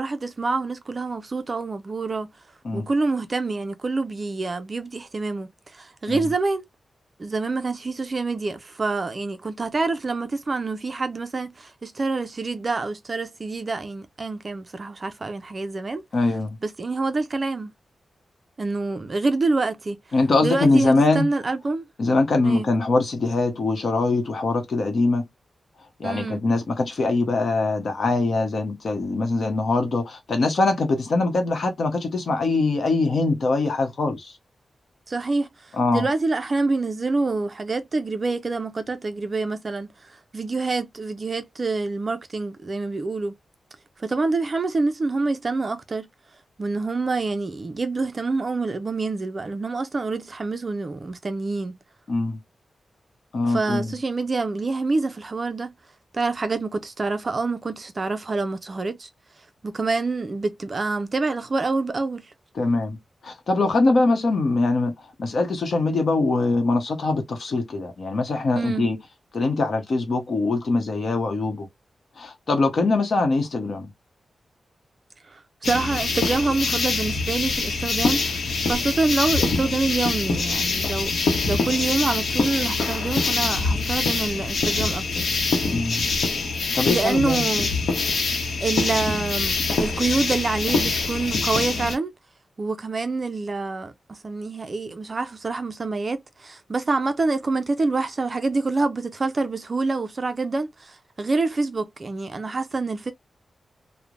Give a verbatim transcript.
راحوا تسمعه والناس كلّها مبسوطة ومبهورة إمم. وكلّه مهتم، يعني كلّه بي بيُبدي اهتمامه، غير إمم. زمان، زمان ما كانش في social media فيعني كنت هتعرف لمّا تسمع إنه في حد مثلًا اشترى الشريط ده أو اشترى الCD ده يعني أيًا كان بصراحة مش عارفة أوي عن حاجات زمان، أيوه. بس يعني هو ده الكلام، إنه غير دلوقتي، يعني أنت قصدك إن دلوقتي زمان هتستنى الألبوم زمان كان أيوه. كان حوار سيديهات وشرايط وحوارات كده قديمة، يعني كانت إمم. الناس ما كانش في أي بقى دعاية زي زي مثلًا زي النهارده، فالناس فعلًا كانت بتستنى بجد حتى ما كانتش بتسمع أي أي hint أو أي حاجة خالص. صحيح، آه. دلوقتي لأ أحيانًا بينزّلوا حاجات تجريبية كده، مقاطع تجريبية مثلًا، فيديوهات، فيديوهات الmarketing زي ما بيقولوا، فطبعًا ده بيحمّس الناس إن هُم يستنوا أكتر، وإن هُم يعني يبدوا اهتمامهم أول ما الألبوم ينزل بقى، لإن هُم أصلًا already اتحمسوا ون ومستنيين. إمم. آه فهمت. فالسوشيال ميديا ليها ميزة في الحوار ده، تعرف حاجات ما كنتش تعرفها أو ما كنتش هتعرفها لو ما اتشهرتش، وكمان بتبقى متابع الأخبار أول بأول. تمام. طب لو خدنا بقى مثلًا يعني مسألة السوشيال ميديا بقى ومنصاتها بالتفصيل كده، يعني مثلًا إحنا أنتِ إمم. اتكلمتِ على الفيسبوك وقُلتِ مزاياه وعيوبه، طب لو اتكلمنا مثلًا عن إنستجرام؟ بصراحة إنستجرام هو المفضل بالنسبة لي في الاستخدام، خاصةً لو الاستخدام اليومي، يعني لو لو كل يوم على طول هاستخدمه فأنا هاستخدم الإنستجرام أكتر. إمم. طب إيه السبب لإنه بقى؟ ال القيود اللي عليه بتكون قوية فعلًا، وكمان ال أسميها إيه، مش عارفة بصراحة المسميات، بس عامةً الكومنتات الوحشة والحاجات دي كلها بتتفلتر بسهولة وبسرعة جدًا، غير الفيسبوك، يعني أنا حاسة إن الف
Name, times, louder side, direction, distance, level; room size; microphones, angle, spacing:
voice 1, 0.0-2.3 2.7-6.6 7.2-16.0 16.6-17.7 18.6-20.0 20.4-21.9 22.4-22.7 26.0-26.4 35.1-43.3 44.0-46.1 46.6-51.7 53.5-55.7 56.1-59.1 59.6-62.3 68.5-68.9 75.3-81.1 81.5-85.3 86.9-87.7 88.6-92.1 92.6-103.1, right 3 dB, 30° right, 0.4 m, -26 dB
voice 2, 16.1-16.6 20.1-21.3 22.0-25.3 26.0-34.3 35.7-36.1 52.1-52.4 53.3-54.0 62.6-63.0 63.2-64.9 65.2-69.0 69.3-71.7 72.2-73.9 85.7-86.1 86.7-87.4, left 3 dB, 50° left, 0.9 m, -22 dB
sound 1, 75.6-91.9, left 3 dB, 90° left, 0.8 m, -24 dB
3.1 x 2.1 x 2.4 m
wide cardioid pair, 170°, 0 cm